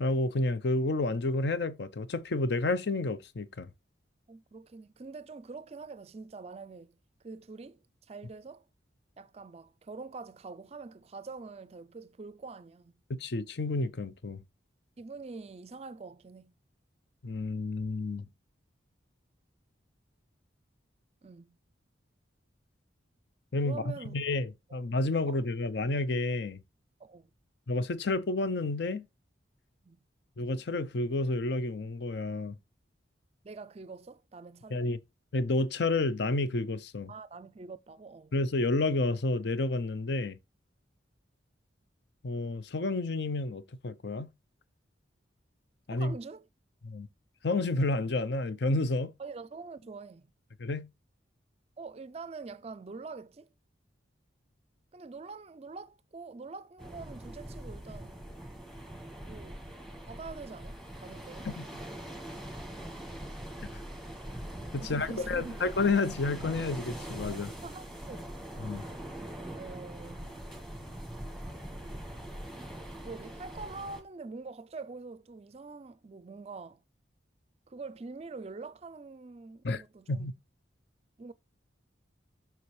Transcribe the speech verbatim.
라고 그냥 그걸로 만족을 해야 될 것 같아. 어차피 뭐 내가 할 수 있는 게 없으니까. 어, 그렇긴 해. 근데 좀 그렇긴 하겠다. 진짜 만약에 그 둘이 잘 돼서 약간 막 결혼까지 가고 하면 그 과정을 다 옆에서 볼 거 아니야. 그치, 친구니까 또. 기분이 이상할 것 같긴 해. 음, 응. 그러면 그러면, 만약에, 아, 어, 마지막으로 내가 만약에 어, 어. 너가 새 차를 뽑았는데 응. 누가 차를 긁어서 연락이 온 거야. 내가 긁었어? 남의 차를? 아니, 아니, 너 차를 남이 긁었어. 아, 남이 긁었다고? 어. 그래서 연락이 와서 내려갔는데, 어, 서강준이면 어떡할 거야? 아니, 서강준? 어, 서강준 별로 안 좋아하나? 아니, 변우석? 아니, 나 서강준 좋아해. 아, 그래? 어, 일단은 약간 놀라겠지? 근데 놀란, 놀랐고, 놀랐는 거는 둘째 치고 일단 뭐 받아야 되지 않아? 받을 거를? 그치, 할 건 해야, 할 건 해야지, 할 건 해야지, 그치, 맞아. 그지? 어. 어, 뭐, 할 건 하는데 뭔가 갑자기 거기서 또 이상, 뭐 뭔가 그걸 빌미로 연락하는 것도 좀 뭔가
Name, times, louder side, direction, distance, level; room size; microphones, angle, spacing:
voice 1, 0.0-3.7 13.1-14.4 17.2-18.2 23.5-26.6 27.7-29.0 30.4-32.6 34.7-35.0 35.3-37.1 38.3-40.4 42.2-44.3 45.9-46.1 46.8-47.1 47.4-49.1 50.6-50.9 61.4-61.6 63.7-63.8 64.7-67.5 68.6-68.8 79.6-79.8 80.1-80.3, left 2 dB, 60° left, 0.6 m, -30 dB
voice 2, 4.3-7.0 7.2-8.7 9.2-13.0 15.0-16.5 21.2-21.6 23.6-24.1 24.7-24.8 25.3-25.4 27.0-27.3 29.8-30.0 33.4-34.9 37.1-38.3 45.9-46.5 49.2-50.3 51.8-53.5 54.9-58.3 59.2-59.7 60.1-61.5 64.8-65.7 67.6-68.2 69.5-70.5 73.0-76.8 77.7-80.3 81.2-81.3, right 4 dB, 35° right, 0.4 m, -45 dB
sound 1, 56.8-74.0, right 1 dB, ahead, 1.3 m, -42 dB
6.9 x 6.0 x 3.2 m
head